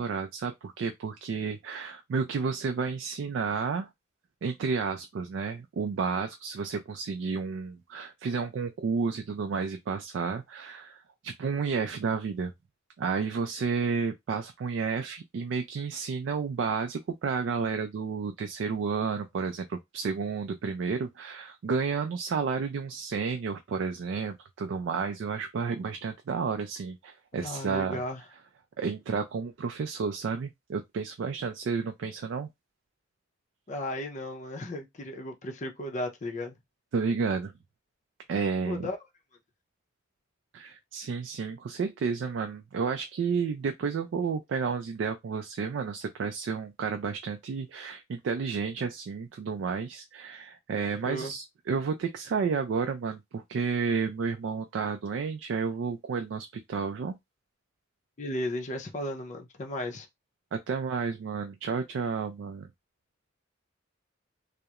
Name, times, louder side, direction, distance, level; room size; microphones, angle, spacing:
voice 1, 0.0-3.9 4.4-12.5 13.0-28.0 28.8-32.5 36.9-37.5 38.3-38.9 40.5-57.1 60.5-62.7, right 5 dB, 65° right, 0.3 m, -31 dB
voice 2, 27.4-28.2 33.7-36.5 38.6-39.0 51.1-51.3 58.2-60.1, left 1 dB, 35° left, 0.5 m, -35 dB
2.3 x 2.0 x 2.8 m
head